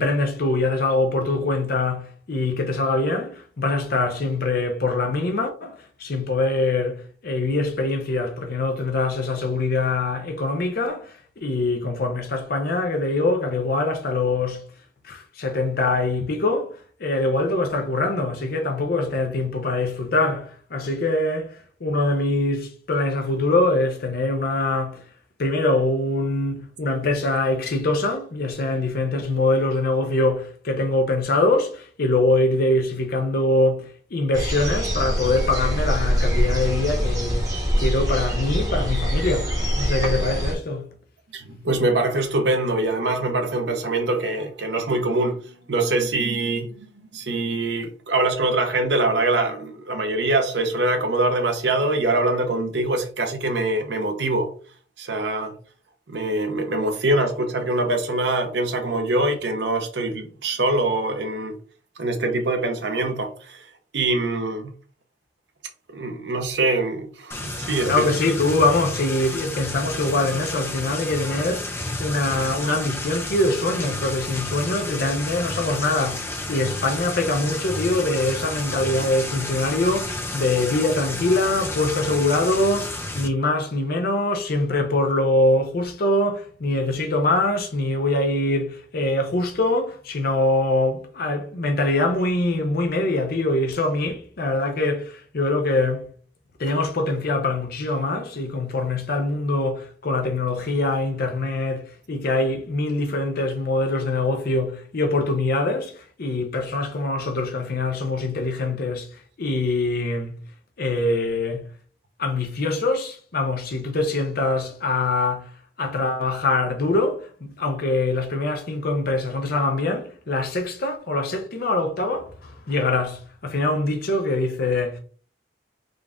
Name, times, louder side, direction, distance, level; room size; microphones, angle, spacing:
voice 1, 0.0-14.6 15.0-25.0 25.4-37.5 37.8-40.9 67.8-96.1 96.6-109.1 109.4-110.3 110.8-111.7 112.2-115.5 115.8-125.0, left 2 dB, 60° left, 0.6 m, -23 dB
sound 1, 34.3-40.5, equal, 20° right, 1.1 m, -24 dB
voice 2, 41.3-45.4 45.7-46.9 47.1-54.5 55.0-55.6 56.1-61.6 62.0-63.7 63.9-64.8 65.9-68.1, right 2 dB, 75° right, 0.8 m, -24 dB
sound 2, 67.3-83.3, left 2 dB, 15° left, 0.6 m, -31 dB
3.8 x 2.4 x 3.4 m
head